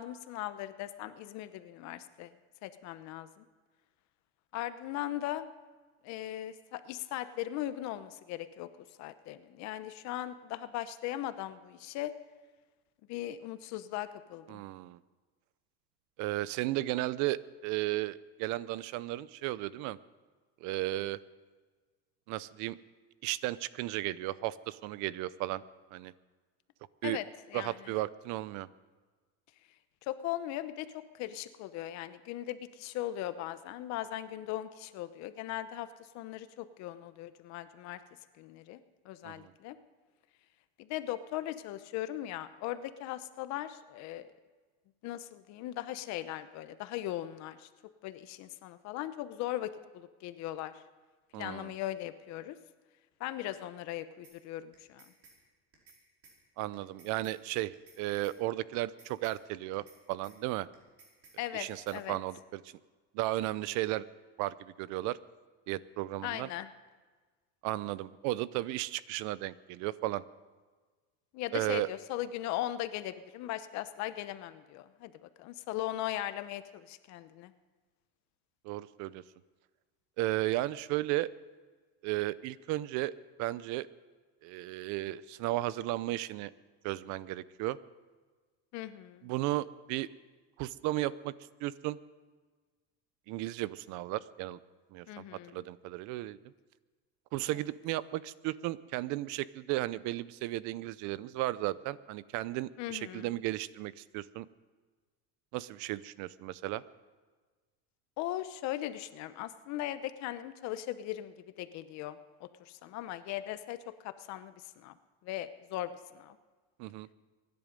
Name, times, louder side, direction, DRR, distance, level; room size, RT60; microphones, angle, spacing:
voice 1, 0.0-2.3 2.6-3.4 4.5-5.5 6.0-8.7 9.0-12.1 13.1-14.6 27.0-27.2 27.5-27.8 30.0-38.0 38.4-38.8 39.0-39.7 40.8-44.3 45.0-47.7 48.0-50.8 51.3-52.6 53.2-55.0 61.4-62.2 66.2-66.7 71.3-77.5 88.7-89.3 95.1-95.6 102.8-103.3 108.2-114.9 115.2-116.4, left 13 dB, 60° left, 12 dB, 0.9 m, -39 dB
voice 2, 14.5-15.0 16.2-20.0 20.6-21.2 22.3-22.8 23.2-25.6 25.9-26.1 27.0-27.2 27.5-28.7 39.2-39.5 51.3-51.7 56.6-60.7 61.5-62.6 63.1-64.0 64.4-65.2 65.7-66.5 67.6-70.2 71.5-71.9 78.6-79.2 80.2-81.3 82.0-83.1 83.4-83.9 84.4-86.5 86.8-87.8 89.2-90.1 90.6-91.3 91.6-92.0 93.3-94.6 94.9-95.2 95.5-96.4 97.3-104.5 105.5-106.8 116.8-117.1, right 16 dB, 65° right, 18 dB, 0.7 m, -34 dB
sound 1, 54.2-54.4 54.7-55.4 55.7-56.0 56.2-56.4 56.7-57.4 57.7-58.0 58.2-58.4 58.7-59.4 59.7-60.0 60.2-60.4 60.7-61.4 61.7-62.0, right 4 dB, 50° right, 5.4 m, -58 dB
24.0 x 10.5 x 5.3 m, 1.4 s
cardioid pair, 135°, 31 cm